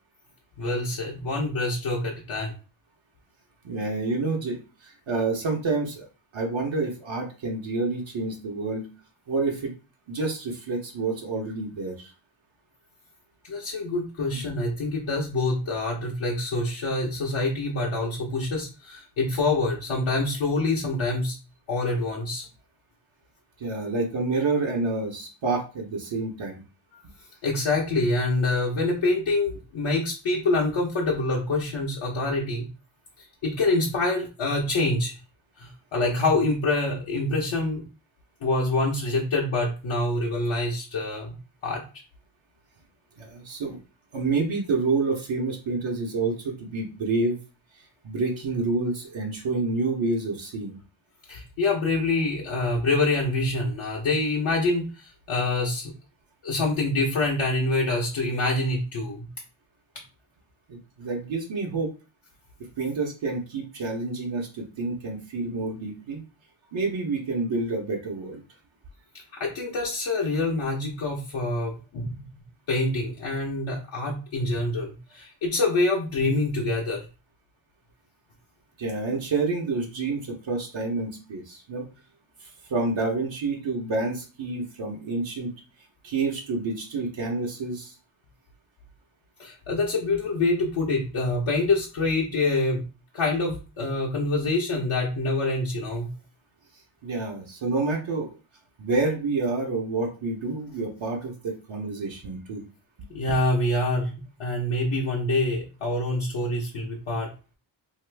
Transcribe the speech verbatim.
Well said. One breaststroke at a time. Yeah, you know, J- uh, sometimes I wonder if art can really change the world or if it just reflects what's already there. That's a good question. I think it does both. The art reflects social society, but also pushes it forward. Sometimes slowly, sometimes all at once. Yeah, like a mirror and a spark at the same time. Exactly. And uh, when a painting makes people uncomfortable or questions authority, it can inspire uh, change. Uh, like how impre- impression was once rejected but now revolutionized uh, art. Yeah, so uh, maybe the role of famous painters is also to be brave, breaking rules, and showing new ways of seeing. Yeah, bravely, uh, bravery and vision. Uh, they imagine uh, s- something different and invite us to imagine it too. It, that gives me hope. If painters can keep challenging us to think and feel more deeply, maybe we can build a better world. I think that's a real magic of uh, painting and art in general. It's a way of dreaming together. Yeah, and sharing those dreams across time and space. You know, from Da Vinci to Bansky, from ancient caves to digital canvases. Uh, that's a beautiful way to put it. Uh, painters create a kind of uh, conversation that never ends, you know. Yeah, so no matter where we are or what we do, we are part of that conversation too. Yeah, we are. And maybe one day our own stories will be part.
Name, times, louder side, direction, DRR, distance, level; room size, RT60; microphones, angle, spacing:
voice 1, 0.6-2.5 13.5-21.4 21.7-22.5 27.4-32.7 33.2-35.1 35.6-37.8 38.4-41.4 41.6-41.8 51.3-55.9 56.4-59.3 69.4-72.2 72.7-77.0 89.4-92.8 93.1-96.1 103.1-107.3, left 2 dB, 70° left, -4 dB, 0.9 m, -26 dB
voice 2, 3.6-6.1 6.3-8.9 9.3-9.7 10.1-12.1 14.2-14.4 23.6-26.6 43.2-43.8 44.1-47.4 48.0-50.7 60.7-61.9 62.8-66.2 66.7-68.4 78.8-81.9 82.4-85.5 86.0-87.9 97.0-98.3 98.8-102.6, right 3 dB, 70° right, -1 dB, 0.9 m, -28 dB
2.8 x 2.4 x 3.3 m, 0.33 s
wide cardioid pair, 85°, 48 cm